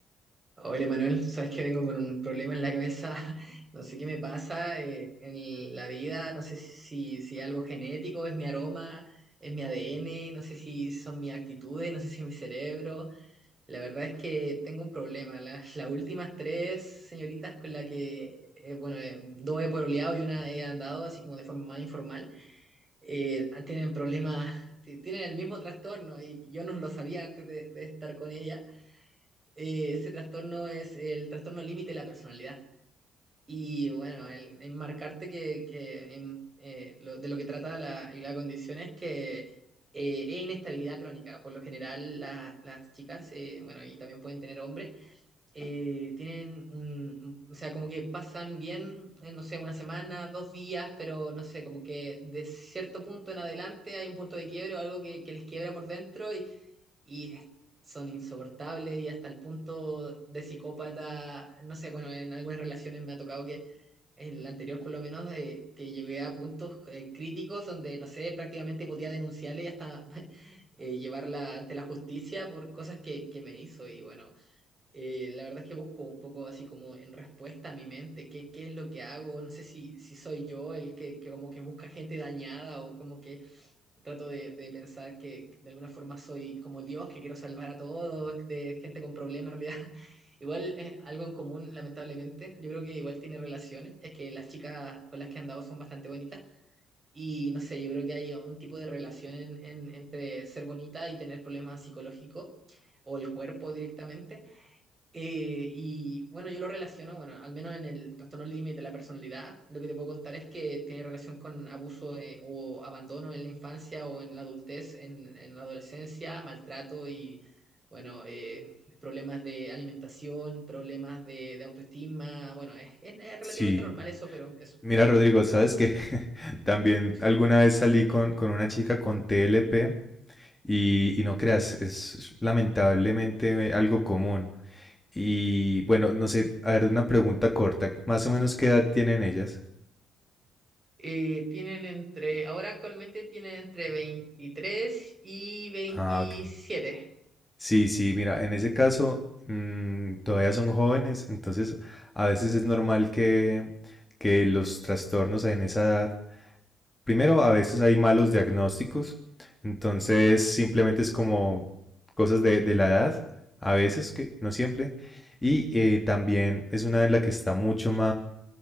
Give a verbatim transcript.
Hola Manuel, sabes que vengo con un problema en la cabeza, no sé qué me pasa eh, en la vida, no sé si, si es algo genético, es mi aroma, es mi A D N, no sé si son mis actitudes, no sé si es mi cerebro. La verdad es que tengo un problema. Las, las últimas tres señoritas con las que, eh, bueno, eh, dos he pololeado y una he andado así como de forma más informal, eh, tienen problemas, tienen el mismo trastorno y yo no lo sabía antes de, de estar con ella. Eh, ese trastorno es el trastorno límite de la personalidad. Y bueno, el, enmarcarte que, que en, eh, lo, de lo que trata la, la condición es que eh, es inestabilidad crónica. Por lo general, la, las chicas, eh, bueno, y también pueden tener hombres, eh, tienen, un, o sea, como que pasan bien, eh, no sé, una semana, dos días, pero no sé, como que de cierto punto en adelante hay un punto de quiebre o algo que, que les quiebra por dentro y, y son insoportables y hasta el punto de psicópata, no sé, bueno, en algunas relaciones me ha tocado que, en la anterior por lo menos, eh, que llegué a puntos eh, críticos donde, no sé, prácticamente podía denunciarle y hasta eh, llevarla ante la justicia por cosas que, que me hizo y bueno, eh, la verdad es que busco un poco así como en respuesta a mi mente, qué, qué es lo que hago, no sé si, si soy yo el que, que como que busca gente dañada o como que trato de, de pensar que de alguna forma soy como Dios, que quiero salvar a todos, de gente con problemas, en realidad. Igual es algo en común, lamentablemente. Yo creo que igual tiene relaciones. Es que las chicas con las que he andado son bastante bonitas. Y no sé, yo creo que hay un tipo de relación en, en, entre ser bonita y tener problemas psicológicos, o el cuerpo directamente. Eh, y bueno, yo lo relaciono, bueno, al menos en el trastorno límite de la personalidad, lo que te puedo contar es que tiene relación con abuso eh, o abandono en la infancia o en la adultez, en, en la adolescencia, maltrato y bueno, eh, problemas de alimentación, problemas de, de autoestima, bueno, es, es, es relativamente Sí, normal eso, pero eso. mira Rodrigo, sabes que también alguna vez salí con, con una chica con T L P y, y no creas, es lamentablemente algo común. Y bueno, no sé, a ver, una pregunta corta, más o menos qué edad tienen ellas. Eh, tienen entre, ahora actualmente tienen entre veintitrés y Ah, ok. veintisiete. Sí, sí, mira, en ese caso mm, todavía son jóvenes, entonces a veces es normal que, que los trastornos en esa edad, primero a veces hay malos diagnósticos, entonces simplemente es como cosas de, de la edad, a veces, que no siempre, y eh, también es una de la que está mucho más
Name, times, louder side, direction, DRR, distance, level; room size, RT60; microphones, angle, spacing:
voice 1, 0.6-9.0 9.4-13.3 13.7-22.7 23.0-28.8 29.6-32.6 33.5-39.4 39.9-45.1 45.5-56.5 57.1-57.5 57.9-63.6 64.2-74.3 74.9-83.7 84.0-96.4 97.1-102.8 103.1-104.8 105.1-117.4 117.9-118.7 119.0-124.7 141.0-147.1, right 2 dB, 30° right, 2 dB, 6.5 m, -38 dB
voice 2, 123.5-123.9 124.8-129.9 130.4-134.4 134.7-139.6 146.0-146.2 147.6-149.2 149.5-156.1 157.1-159.1 159.4-161.6 162.2-163.2 163.6-168.1, left 1 dB, 15° left, 1 dB, 3.6 m, -25 dB
26.0 x 10.0 x 10.0 m, 0.78 s
figure-of-eight pair, 45°, 0 cm